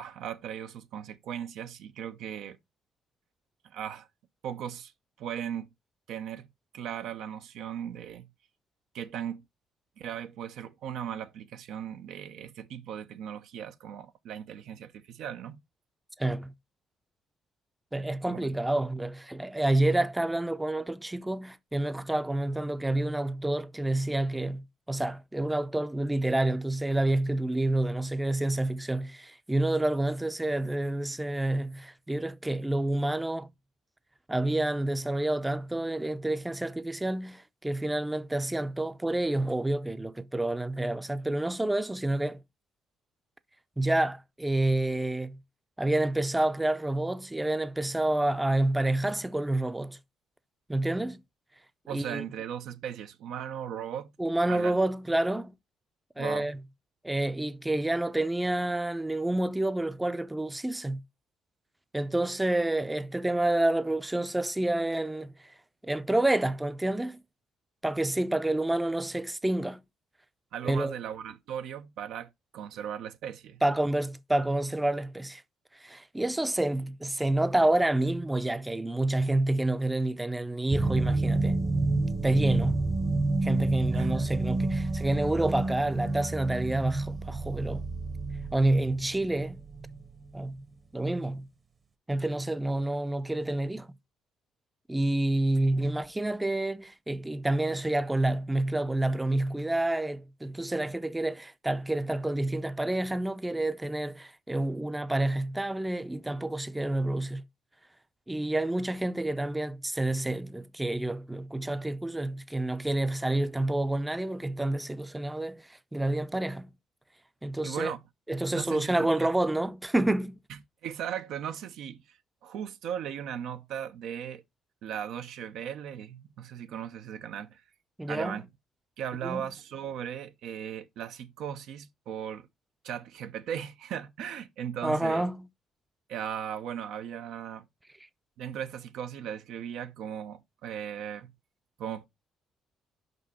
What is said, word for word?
ha traído sus consecuencias y creo que ah, pocos pueden tener clara la noción de qué tan grave puede ser una mala aplicación de este tipo de tecnologías como la inteligencia artificial, ¿no? Sí. Es complicado. A- Ayer estaba hablando con otro chico y él me estaba comentando que había un autor que decía que, o sea, es un autor literario, entonces él había escrito un libro de no sé qué de ciencia ficción. Y uno de los argumentos de ese, de ese libro es que los humanos habían desarrollado tanto en- inteligencia artificial que finalmente hacían todos por ellos, obvio que es lo que probablemente vaya a pasar, pero no solo eso, sino que ya eh, habían empezado a crear robots y habían empezado a, a emparejarse con los robots, ¿me entiendes? O sea, Y entre dos especies, humano, robot, a la... humano-robot, claro, Wow. eh, eh, y que ya no tenían ningún motivo por el cual reproducirse. Entonces, este tema de la reproducción se hacía en, en probetas, ¿pues entiendes? Para que sí, para que el humano no se extinga. Algo más Pero de laboratorio para conservar la especie. para para conservar la especie. Y eso se, se nota ahora mismo, ya que hay mucha gente que no quiere ni tener ni hijos, imagínate. Está lleno. Gente que no, no sé, no, que, sé que en Europa acá la tasa de natalidad bajó, bajó, pero en en Chile, ah, lo mismo. Gente no, se, no, no, no quiere tener hijos. Y imagínate, eh, y también eso ya con la, mezclado con la promiscuidad, eh, entonces la gente quiere estar, quiere estar con distintas parejas, no quiere tener eh, una pareja estable y tampoco se quiere reproducir. Y hay mucha gente que también se, se- que yo he escuchado este discurso, es que no quiere salir tampoco con nadie porque están desilusionados de, de la vida en pareja. Y Entonces, bueno, esto se no sé soluciona con si... robot, ¿no? Exacto, no sé si justo leí una nota de la Deutsche Welle, no sé si conoces ese canal ¿Ya? alemán, que hablaba sobre eh, la psicosis por ChatGPT. Entonces, Ajá. ah, bueno, había dentro de esta psicosis la describía como, eh, como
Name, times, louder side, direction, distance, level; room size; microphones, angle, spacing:
voice 1, 0.0-2.6 3.6-4.1 4.4-4.9 5.2-5.7 6.1-6.5 6.7-8.3 8.9-9.4 10.0-15.6 18.2-18.5 51.9-54.1 54.5-54.8 56.2-56.5 70.5-73.6 83.9-84.2 117.6-118.0 118.5-119.3 120.5-124.4 124.8-127.6 128.1-128.5 129.0-132.5 132.8-135.2 136.1-137.7 138.4-141.3 141.8-142.1, right 9 dB, 75° right, 0.6 m, -37 dB
voice 2, 16.2-16.5 17.9-33.5 34.3-42.4 43.8-45.4 45.8-50.0 50.7-51.2 51.9-52.2 54.2-55.5 56.2-56.6 57.0-61.0 61.9-65.3 65.8-67.2 67.8-69.8 70.6-70.9 73.6-75.4 75.8-81.6 82.2-82.8 83.4-87.8 88.5-89.6 90.3-90.6 90.9-91.5 92.1-93.9 94.9-107.4 108.3-116.7 117.4-117.9 118.3-120.4 128.0-128.4 129.2-129.4 134.8-135.5, right 1 dB, 10° right, 0.5 m, -28 dB
sound 1, 80.7-90.3, right 2 dB, 35° right, 0.9 m, -30 dB
5.4 x 5.4 x 4.1 m
supercardioid pair, 70°, 0 cm